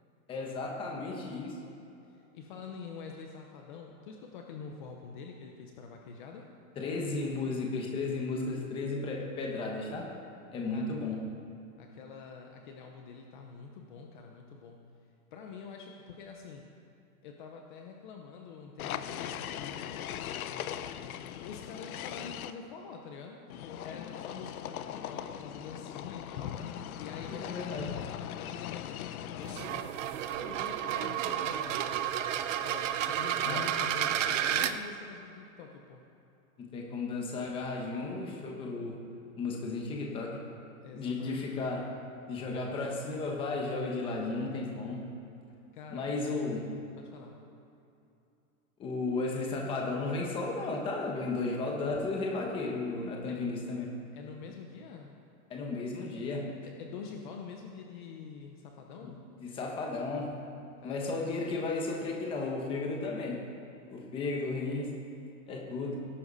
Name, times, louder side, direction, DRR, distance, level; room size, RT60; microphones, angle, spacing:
voice 1, 0.3-1.6 6.8-10.1 10.5-11.2 27.3-27.9 33.4-33.6 36.6-39.0 39.4-40.4 40.9-42.0 42.3-45.0 45.9-46.7 48.8-53.9 55.5-56.5 59.0-59.1 59.4-60.3 60.8-63.4 63.9-64.9 65.5-66.0, left 3 dB, 10° left, 0 dB, 1.2 m, -34 dB
voice 2, 2.3-6.5 10.7-11.0 11.8-14.8 15.3-16.6 17.2-19.9 20.4-20.9 21.4-27.9 28.3-30.0 30.4-32.1 32.6-36.0 40.8-41.5 45.7-46.4 47.0-47.4 53.2-53.4 54.1-55.1 56.6-59.2 60.8-61.1, left 5 dB, 35° left, 2 dB, 0.9 m, -46 dB
sound 1, 18.8-22.5 23.5-29.9, left 10 dB, 80° left, 0.8 m, -39 dB
sound 2, 29.4-34.7, right 10 dB, 60° right, 0.8 m, -31 dB
18.0 x 11.5 x 4.1 m, 2.7 s
supercardioid pair, 180°, 42 cm